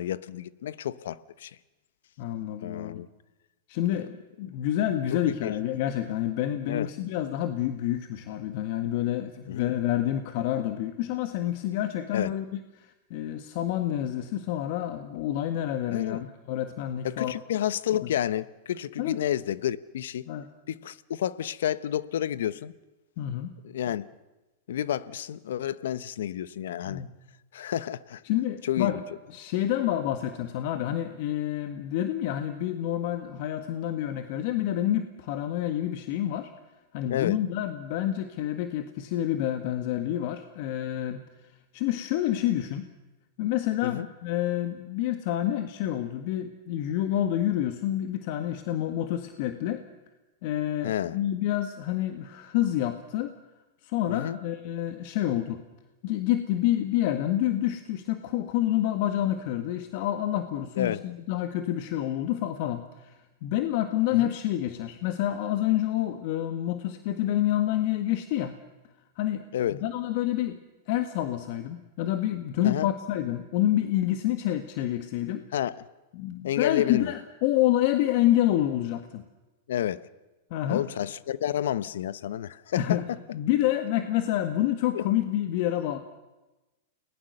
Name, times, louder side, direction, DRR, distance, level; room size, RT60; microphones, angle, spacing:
voice 1, 0.0-1.5 2.6-3.1 4.0-4.1 4.5-4.6 5.3-5.5 6.7-6.9 9.5-9.6 12.1-12.3 15.9-16.2 17.0-20.3 20.7-22.7 23.6-24.1 24.7-27.0 27.5-28.2 28.6-29.0 37.1-37.4 43.8-44.1 50.8-51.2 54.1-54.4 60.8-61.0 64.1-64.3 69.5-69.8 72.6-72.9 75.5-75.8 76.4-77.1 79.7-80.0 80.7-83.0 84.9-85.1, left 11 dB, 75° left, 17 dB, 0.9 m, -30 dB
voice 2, 2.2-3.0 3.7-4.1 4.4-12.4 12.8-17.3 18.0-18.1 19.0-19.2 20.3-20.5 23.2-23.5 26.8-27.1 28.2-29.0 29.3-36.5 36.9-41.2 41.7-42.9 43.4-49.8 50.4-53.3 53.8-55.6 56.0-68.6 69.2-69.4 69.7-70.6 70.9-75.4 76.1-79.2 80.5-80.8 82.7-83.0 83.3-86.0, left 12 dB, 55° left, 8 dB, 1.6 m, -28 dB
30.0 x 20.0 x 6.7 m, 1.1 s
hypercardioid pair, 115°, 0 cm